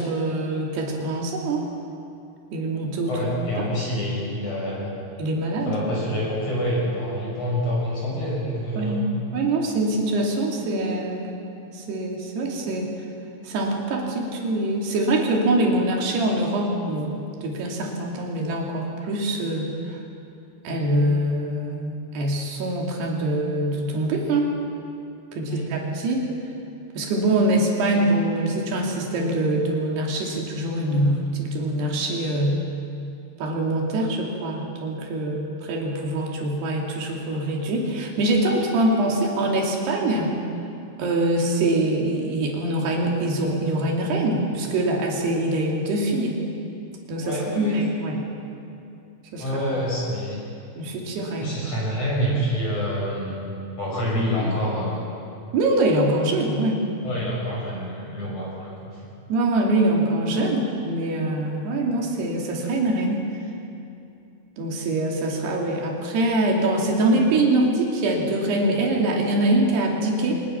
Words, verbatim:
heu, quatre-vingts ans, hein. Il est monté au Ah ouais, mais en trône. plus il est il a Il est enfin malade. d'après ce que j'avais compris, ouais, il est en il est pas en hyper bonne santé donc heu Ouais. Ouais, non, c'est une situation, c'est c'est c'est vrai que c'est c'est un peu particulier. C'est vrai que bon, les monarchies en Europe, bon, depuis un certain temps, mais là encore plus, heu, elles, heu, elles sont en train de de tomber, hein, petit à petit. Parce que bon, en Espagne, bon, même si tu as un système de de monarchie, c'est toujours une un type de monarchie, heu, parlementaire, je crois. Donc heu, après le pouvoir du roi est toujours, heu, réduit. Mais j'étais en train de penser, en Espagne, heu, c'est i i on aura une ils ont il y aura une reine puisque là, ah, c'est il a eu deux filles. Donc ça Ouais, sera une oui. reine, ouais. Ce Ouais, sera ouais, ouais, c'est une future reine. ce sera une reine et puis, hem, bon après lui, il est encore, heu Non, non, il est encore jeune, ouais. ouais, il est encore jeune le le roi pour le coup. Non, non, lui, il est encore jeune, mais heu, ouais, non, c'est ça sera une reine. Donc c'est, heu, ça sera oui. Après dans c'est dans les pays nordiques qu'il y a deux reines, mais elle, elle a il y en a une qui a abdiqué.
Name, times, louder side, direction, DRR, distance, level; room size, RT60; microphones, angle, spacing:
voice 1, 0.0-1.7 2.5-3.2 3.6-3.7 5.2-5.9 8.8-9.0 9.3-11.3 11.7-12.9 13.4-20.0 20.6-24.5 25.3-26.3 27.0-32.6 33.4-40.3 41.0-46.4 47.1-48.2 49.3-49.5 50.8-51.6 55.5-56.8 59.3-63.2 64.6-70.3, right 1 dB, 65° right, -1 dB, 4.5 m, -24 dB
voice 2, 3.1-4.9 5.6-9.1 25.5-25.6 47.2-47.8 49.4-50.4 51.4-53.5 53.8-55.0 57.0-58.9, equal, 35° left, -5 dB, 7.4 m, -27 dB
24.0 x 20.0 x 5.9 m, 2.7 s
omnidirectional pair, 5.1 m